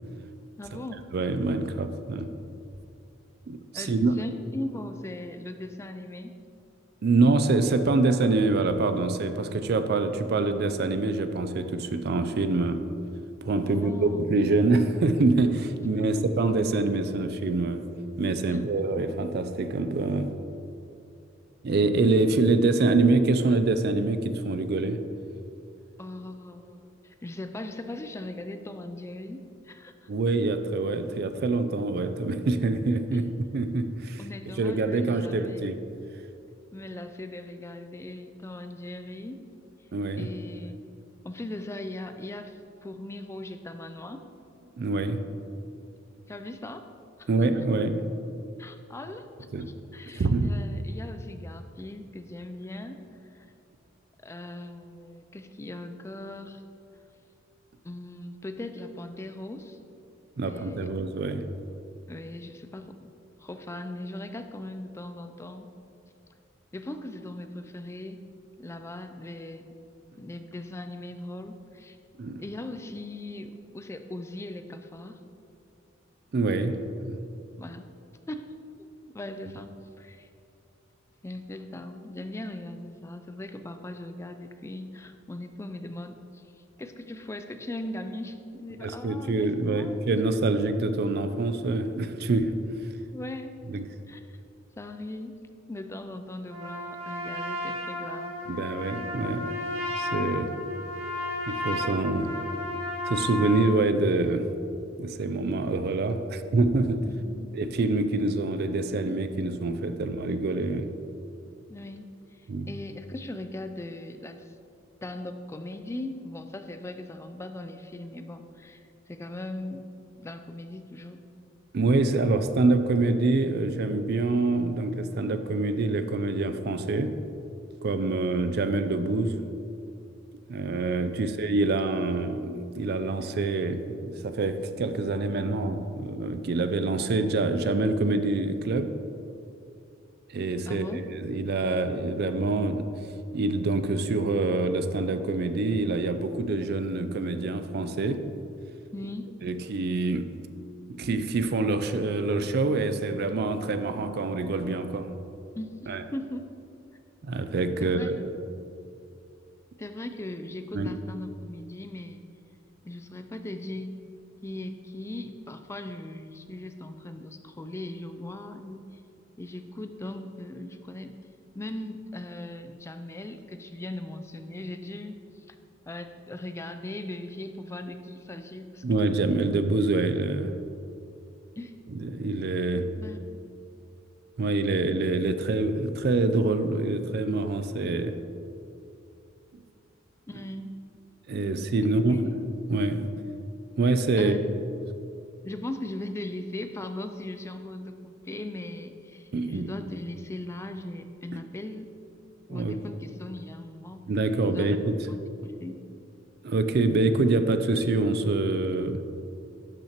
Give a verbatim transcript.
Ah Ça- bon? Ouais, Minecraft. Ouais. Euh, c'est un Sinon, film ou c'est le dessin animé? non, c'est c'est pas un dessin animé, voilà, pardon. C'est parce que tu as parlé, tu parles de dessin animé, j'ai pensé tout de suite à un film euh, pour un public beaucoup Oh, plus jeune. Mais, mais c'est pas un dessin animé, c'est un film. euh, Mais c'est un peu ouais, fantastique, un peu. euh. Et, et les, les dessins animés, quels sont les dessins animés qui te font rigoler? oh, je sais pas, je sais pas si j'ai regardé Tom and Jerry. Oui, il y a très, ouais, il y a très longtemps, ouais. Je Honnêtement, je regardais quand j'étais jamais petit. me lasser de regarder Tom and Jerry. Oui, Et en plus de ça, il y a, il y a Fourmi Rouge et Tamanois. oui, Tu as vu ça? oui, oui. Ah non? Il y a, il y a aussi Garfield que j'aime bien. Euh, qu'est-ce qu'il y a encore? Hmm, peut-être la Panthère Rose, La Panthère mais Rose, oui. oui, je ne suis pas trop, trop fan, mais je regarde quand même de temps en temps. Je pense que c'est dans mes préférés là-bas, les, les dessins animés drôles. Et il y a aussi où c'est Ozzy et les cafards. Oui. Voilà, ouais, c'est ça. C'est un peu ça. J'aime bien regarder ça. C'est vrai que parfois je regarde et puis mon époux me demande qu'est-ce que tu fais? Est-ce que tu es un gamin? Je dis Est-ce que ah, tu, ouais, tu es non. nostalgique de ton enfance? Ouais. Tu... Ouais, ça arrive de temps en temps de vouloir regarder ces trucs-là. Ben ouais, ouais. C'est, il faut s'en, se souvenir, ouais, de, de ces moments heureux-là. Des films qui nous ont, des dessins animés qui nous ont fait tellement rigoler. Oui. Et est-ce que tu regardes de la stand-up comédie? Bon, ça c'est vrai que ça rentre pas dans les films, mais bon, c'est quand même dans la comédie toujours. Oui, c'est alors stand-up comédie, euh, j'aime bien donc les stand-up comédie, les comédiens français comme euh, Jamel Debbouze. Euh, tu sais, il a, il a lancé, ça fait quelques années maintenant, euh, qu'il avait lancé Ja- Jamel Comedy Club. Et Ah c'est, bon? il a vraiment, il, donc sur euh, le stand-up comédie, il a, il y a beaucoup de jeunes comédiens français Oui. et qui, qui, qui font leur, sh- euh, leur show et c'est vraiment très marrant quand on rigole bien, quoi. Ouais. Avec, C'est vrai que euh, c'est vrai que j'écoute la oui. stand-up comédie, mais je ne saurais pas te dire qui est qui. Parfois, je, je suis juste en train de scroller et je vois et, et j'écoute. Donc, euh, je connais même euh, Jamel que tu viens de mentionner. J'ai dû euh, regarder, vérifier pour voir de qui il s'agit parce que Ouais, Jamel Debbouze, ouais, le- il est, ouais, ouais, il est, il est, il est très, très drôle, il est très marrant. C'est, ouais. et Et sinon, ouais, ouais, c'est, euh, je pense que je vais te laisser. Pardon si je suis en train de couper, mais je dois te laisser là. J'ai un appel, mon téléphone qui sonne il y a un moment. Je d'accord, dois ben écoute, répondre pour décrocher. ok, ben écoute, il n'y a pas de souci, on se,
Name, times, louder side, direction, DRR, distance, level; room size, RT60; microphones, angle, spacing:
voice 1, 0.6-1.1 3.7-6.3 13.7-14.3 16.0-16.3 18.5-18.7 26.0-30.1 33.1-33.2 34.2-35.7 36.7-39.4 40.2-40.8 41.2-44.3 46.3-46.9 47.2-47.3 48.6-49.3 49.7-53.0 53.3-53.5 54.2-56.6 57.8-59.8 60.4-60.9 62.1-63.0 63.4-65.7 66.7-68.2 68.6-69.7 70.1-72.0 72.4-75.2 77.6-77.8 78.3-78.4 78.8-80.3 81.2-90.0 93.1-93.6 94.1-94.4 94.8-95.3 95.7-98.4 107.0-107.5 111.7-112.0 112.3-114.6 115.0-119.8 120.2-121.2 140.7-141.1 148.9-149.3 155.5-156.5 157.8-158.2 159.8-162.2 162.8-163.9 164.4-169.0 169.4-171.1 171.5-175.6 175.9-178.8 181.6-181.8 183.0-183.2 190.3-190.8 192.1-192.4 194.2-194.5 195.4-201.9 202.5-204.1 204.5-205.8, left 1 dB, 15° left, 8 dB, 0.3 m, -39 dB
voice 2, 1.1-2.3 3.5-4.1 7.0-12.8 13.4-17.9 18.2-20.3 21.6-25.0 30.1-34.2 34.6-35.8 39.9-40.3 44.8-45.2 47.3-48.0 49.5-49.7 50.1-50.5 60.4-61.5 72.2-72.4 76.3-76.8 77.0-77.2 88.8-92.6 93.7-93.9 98.5-99.6 100.0-100.5 101.5-102.3 103.1-104.5 105.0-107.0 107.5-110.9 112.5-112.7 121.7-127.1 127.8-129.4 130.5-138.9 140.3-143.0 143.3-148.2 149.4-150.3 150.9-155.1 155.9-156.0 157.2-158.2 160.7-160.9 178.8-180.6 181.9-182.9 184.4-188.2 191.3-192.2 192.7-193.1 193.8-194.4 199.3-199.7 202.5-202.8 204.1-205.0 206.4-209.0, right 3 dB, 55° right, 10 dB, 0.4 m, -26 dB
Trumpet, 96.5-103.7, left 2 dB, 80° right, 1.8 m, -33 dB
12.0 x 5.8 x 2.9 m, 2.6 s
head